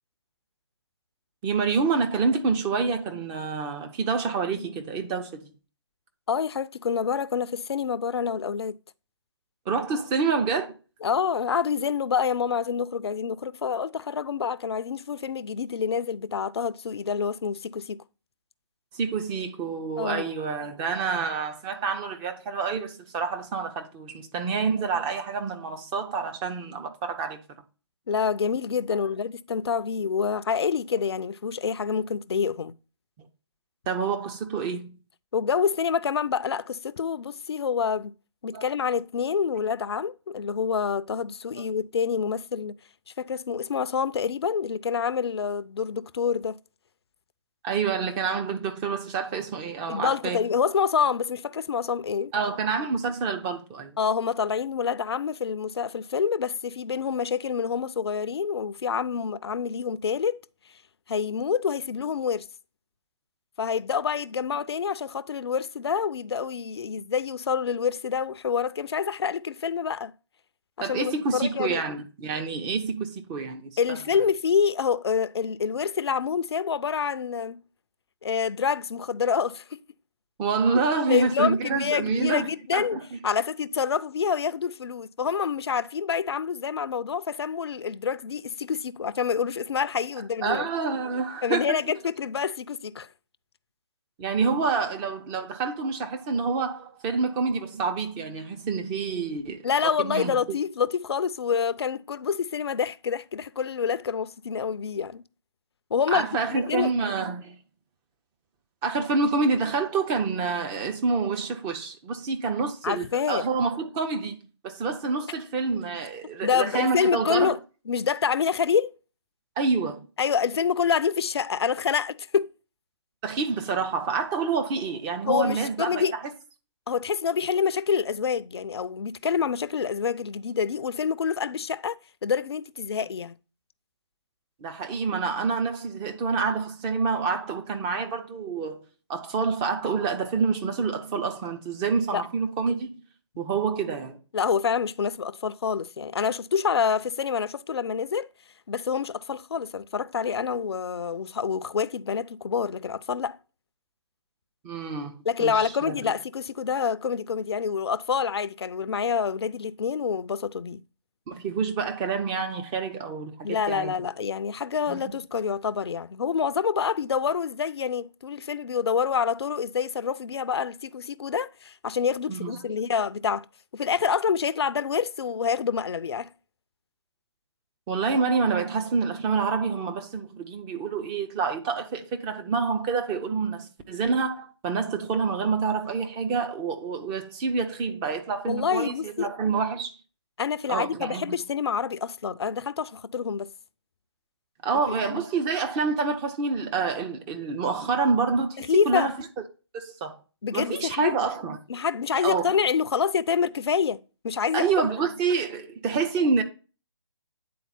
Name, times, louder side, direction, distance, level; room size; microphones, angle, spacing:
voice 1, 1.4-5.5 9.7-10.8 18.9-27.4 33.9-34.9 38.5-38.7 47.6-50.4 52.3-54.0 70.8-73.8 80.4-82.5 82.7-83.0 90.4-91.8 94.2-100.6 106.1-107.5 108.8-114.4 114.6-117.6 119.6-120.0 123.2-126.2 134.6-138.8 139.1-142.9 143.4-144.2 154.6-155.1 155.4-156.1 161.3-164.1 164.9-165.0 172.3-172.6 177.9-189.9 190.7-191.3 194.6-199.1 199.7-200.1 200.5-201.6 202.2-202.4 204.5-206.4, right 5 dB, 15° right, 0.6 m, -27 dB
voice 2, 6.3-8.8 11.0-18.0 20.0-20.2 28.1-32.7 35.3-38.1 38.4-42.7 43.2-46.6 49.9-52.3 54.0-60.4 61.1-62.5 63.6-70.1 70.8-71.8 73.8-77.6 78.2-79.8 81.1-90.7 91.4-93.1 99.6-105.2 105.9-106.9 112.8-113.4 116.4-117.6 117.9-118.9 120.2-122.5 125.2-126.1 126.9-132.0 132.2-133.3 142.1-142.3 144.3-148.3 148.7-153.4 155.3-160.8 163.4-173.4 173.7-176.3 188.5-189.3 190.4-193.5 198.6-199.1 200.4-201.1 201.7-204.0 204.2-204.9, left 6 dB, 60° left, 0.5 m, -27 dB
9.3 x 4.1 x 4.2 m
figure-of-eight pair, 150°, 15 cm